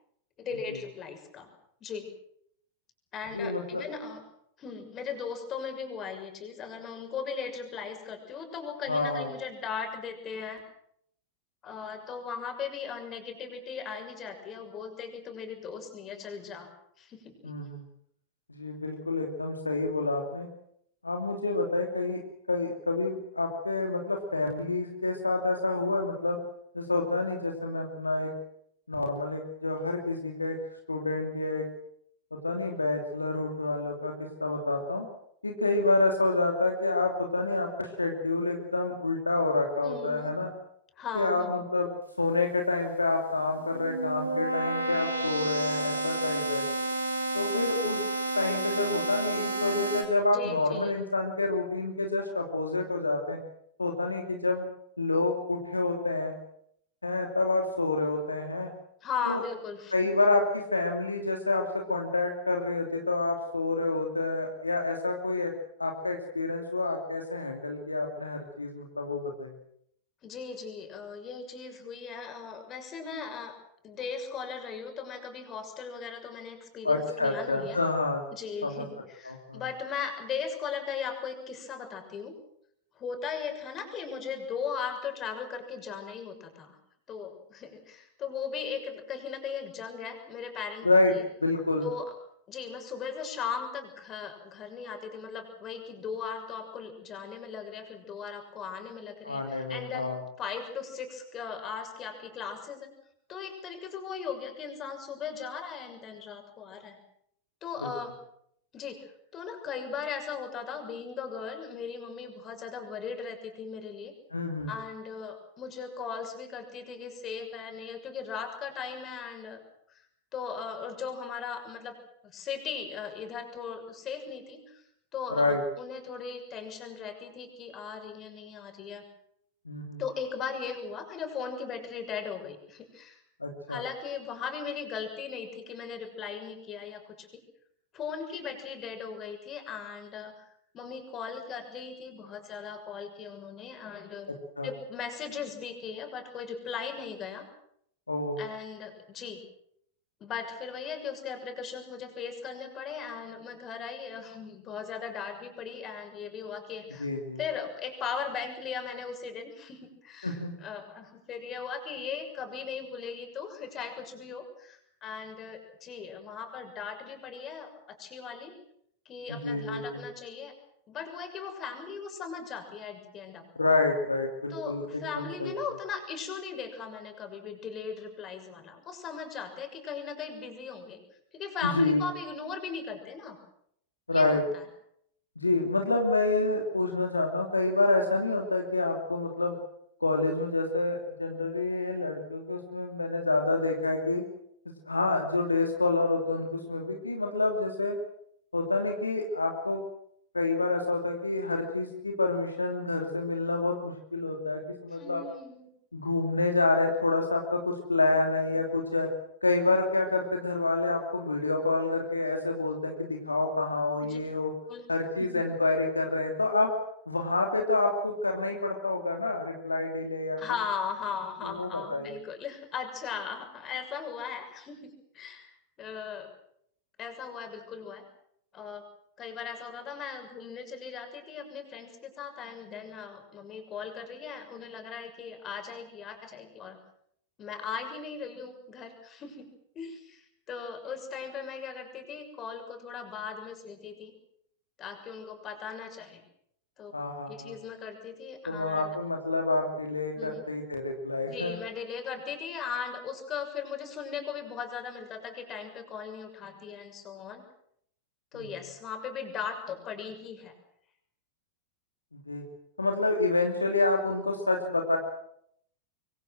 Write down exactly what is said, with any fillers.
Delayed replies का। जी। And even अ, हुँ, मेरे दोस्तों में भी हुआ है ये चीज़, अगर मैं उनको भी लेट रिप्लाईज़ करती हूँ, तो वो कहीं न कहीं हाँ, मुझे डाँट देते हैं। अ, तो वहाँ पे भी अ, नेगेटिविटी आ ही जाती है, वो बोलते हैं कि तू मेरी दोस्त नहीं है, चल जा। हुँ, हुँ। जी, बिल्कुल एकदम सही बोला आपने। आप मुझे बताइए कहीं कहीं कभी आपके मतलब फैमिली के साथ ऐसा हुआ है मतलब जैसा होता है नहीं जैसे मैं अपना एक नॉर्मल एक जो हर किसी का एक स्टूडेंट या एक होता नहीं बैचलरहुड वालों का किस्सा बताता हूँ, कि कई बार ऐसा हो जाता है कि आप होता नहीं आपका शेड्यूल एकदम उल्टा हो रखा होता है, हुँ। है ना? कि हाँ, आप हाँ। मतलब सोने के टाइम पे आप काम कर रहे हैं, काम के टाइम पे आप सो रहे हैं, ऐसा टाइप है। तो फिर उस टाइम पे जब होता नहीं इस वजह से जब आप जी, जी। नॉर्मल इंसान के रूटीन के जस्ट अपोज़िट हो जाते हैं, तो होता नहीं कि जब लोग उठे होते हैं, हैं, तब आप सो रहे होते हैं, हैं? हाँ, तो बिल्कुल। कई बार आपकी फैमिली जैसे आपसे कॉन्टैक्ट कर रही होती है, तो आप सो रहे होते हैं या ऐसा कोई एक आपका एक्सपीरियंस हुआ, आप कैसे हैंडल किया आपने हर चीज़ मतलब वो बताइए? जी, जी। अ, ये चीज़ हुई है। अ, वैसे मैं अ, डे स्कॉलर रही हूँ, तो मैं कभी हॉस्टल वगैरह तो मैंने एक्सपीरियंस अच्छा, किया अच्छा। नहीं है। हाँ, हाँ। जी। समझ सकता हूँ। हाँ। बट मैं डे स्कॉलर का ही आपको एक किस्सा बताती हूँ। होता ये था ना कि मुझे दो आवर तो ट्रैवल करके जाना ही होता था। तो तो वो भी एक कहीं न कहीं एक जंग है मेरे पेरेंट्स के राइट, लिए। बिल्कुल। तो जी, मैं सुबह से शाम तक घ घर नहीं आती थी, मतलब वही कि दो आवर तो आपको ल जाने में लग रहे हैं, फिर दो आवर आपको आने में लग रहे हैं, आने में, एंड देन हाँ। फ़ाइव टू सिक्स क आवर्स की आपकी क्लासेस हैं। तो एक तरीके से वही हो गया कि इंसान सुबह जा रहा है एंड देन रात को आ रहा है। तो अ, बिल्कुल। जी, तो ना कई बार ऐसा होता था, बीइंग अ गर्ल मेरी मम्मी बहुत ज़्यादा वरीड रहती थी मेरे लिए, हुँ, हुँ। एंड मुझे कॉल्स भी करती थी कि सेफ है, नहीं है, क्योंकि रात का टाइम है, एंड तो अ, और जो हमारा मतलब सिटी अ, इधर थो सेफ नहीं थी, तो अ, राइट। उन्हें थोड़ी टेंशन रहती थी कि आ रही है, नहीं आ रही है। हुँ, हुँ। तो एक बार ये हुआ, मेरे फ़ोन की बैटरी डेड हो गई। अच्छा। हालाँकि वहाँ भी मेरी गलती नहीं थी कि मैंने रिप्लाई नहीं किया या कुछ भी। फ़ोन की बैटरी डेड हो गई थी, एंड मम्मी कॉल कर रही थी, बहुत ज़्यादा कॉल किए उन्होंने, एंड अच्छा। रिप मैसेजेस भी किए, बट कोई रिप्लाई नहीं गया। ओह! एंड जी, बट फिर वही है कि उसके रिperकशंस मुझे फेस करने पड़े, एंड मैं घर आई। अ, बहुत ज़्यादा डाँट भी पड़ी, एंड ये भी हुआ कि जी, जी। फिर एक पावर बैंक लिया मैंने उसी दिन। अ, फिर ये हुआ कि ये कभी नहीं भूलेगी तू, चाहे कुछ भी हो। एंड जी, वहाँ पर डाँट भी पड़ी है अच्छी वाली, कि अपना जी, ध्यान जी। रखना चाहिए। बट वो है कि वो फैमिली वो समझ जाती है एट द एंड आपको। Right, right. तो बिल्कुल, एकदम फैमिली में सही। ना उतना इश्यू नहीं देखा मैंने कभी भी डिलेड रिप्लाईज वाला। वो समझ जाते हैं कि कहीं न कहीं बिज़ी होंगे, क्योंकि फैमिली को जी, आप इग्नोर भी नहीं करते ना, ये राइट। होता है। जी, मतलब मैं ये पूछना चाहता हूँ कई बार ऐसा नहीं होता है कि आपको मतलब कॉलेज में जैसे जनरली ये लड़कियों के उसमें मैंने ज़्यादा देखा है कि हाँ, जो डे स्कॉलर होते हैं उनके उसमें भी कि मतलब जैसे होता नहीं कि आपको कई बार ऐसा होता है कि हर चीज़ की परमिशन घर से मिलना बहुत मुश्किल होता है कि समझ लो आप हुँ। घूमने जा रहे हैं, थोड़ा-सा आपका कुछ प्लान है या कुछ है। कई बार क्या करते हैं घरवाले आपको वीडियो कॉल करके ऐसे बोलते हैं कि दिखाओ कहाँ हो, जी, ये हो, बिल्कुल। हर चीज़ इंक्वायरी कर रहे हैं। तो अब वहाँ पे तो आपको करना ही पड़ता होगा ना रिप्लाई डिले या कुछ, हाँ, हाँ, तो हाँ, वो हाँ, बताइए? बिल्कुल। अच्छा, ऐसा हुआ है। अ, ऐसा हुआ है, बिल्कुल हुआ है। अ, कई बार ऐसा होता था, मैं घूमने चली जाती थी अपने फ्रेंड्स के साथ, एंड देन मम्मी कॉल कर रही है, उन्हें लग रहा है कि आ जाएगी, आ जाएगी, और मैं आ ही नहीं रही हूँ घर। तो उस टाइम पे मैं क्या करती थी, कॉल को थोड़ा बाद में सुनती थी, ताकि उनको पता ना चले। तो हाँ, हाँ, ये हाँ। चीज़ मैं करती थी, तो वहाँ एंड पे मतलब आप डिले हुँ। करते ही थे रिप्लाई। जी, मैं डिले करती थी, एंड उसका फिर मुझे सुनने को भी बहुत ज़्यादा मिलता था कि टाइम पे कॉल नहीं उठाती है, एंड सो ऑन। तो हुँ। येस, वहाँ पे भी डाँट तो पड़ी ही है। जी, तो मतलब इवेंचुअली आप उनको सच बता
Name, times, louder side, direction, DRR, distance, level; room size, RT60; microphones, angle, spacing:
voice 1, 0.4-1.5 1.8-2.1 3.1-4.2 4.6-10.6 11.6-16.7 17.0-17.5 39.8-40.3 41.0-41.6 50.3-51.0 59.0-59.9 70.2-73.5 73.8-77.8 78.3-82.3 83.0-86.8 87.1-91.2 91.8-92.1 92.5-100.1 100.4-102.9 103.3-107.0 107.6-108.1 108.7-114.1 114.7-119.6 119.9-120.0 120.3-122.0 122.2-124.8 125.1-129.0 130.0-133.2 133.7-137.4 137.9-144.3 144.6-147.4 148.4-149.4 150.2-157.1 157.4-168.6 169.0-170.5 170.9-173.7 174.5-181.0 181.3-183.4 184.1-184.6 205.0-205.7 214.0-214.2 214.7-214.8 215.2-215.4 220.4-226.3 227.0-228.0 228.5-228.8 229.2-236.8 237.4-239.5 239.7-244.1 244.8-246.2 246.8-246.9 247.3-249.0 250.2-250.4 251.3-257.4 258.3-260.5, left 6 dB, 30° left, 5 dB, 6.6 m, -38 dB
voice 2, 3.3-3.8 8.9-9.3 17.4-17.8 18.5-20.5 21.0-22.2 22.5-26.4 26.7-28.3 28.9-30.6 30.9-31.7 32.3-34.1 34.4-35.1 35.4-40.5 41.1-41.9 42.2-46.6 47.3-48.1 48.4-53.4 53.8-54.7 55.0-56.3 57.0-58.7 59.3-59.4 59.9-65.5 65.8-69.5 76.8-78.2 78.6-78.8 79.3-79.6 90.8-91.1 91.4-91.9 99.2-100.2 107.8-107.9 114.3-114.7 125.3-125.6 129.6-130.0 133.4-133.8 144.3-144.7 148.1-148.4 157.0-157.4 160.2-160.5 169.4-170.0 173.6-175.5 181.6-182.1 184.1-184.4 185.4-189.5 190.0-194.2 194.9-198.0 198.5-199.8 200.3-205.2 205.9-209.1 209.4-214.5 214.9-216.7 217.1-220.4 221.4-222.1 246.9-247.5 248.5-251.6 258.3-258.5 262.1-262.4 262.8-265.0, left 3 dB, 80° left, 3 dB, 2.7 m, -28 dB
sound 1, 43.5-50.0, right 2 dB, 75° right, 4.7 m, -31 dB
25.0 x 24.5 x 6.3 m, 0.70 s
figure-of-eight pair, 90°, 0 cm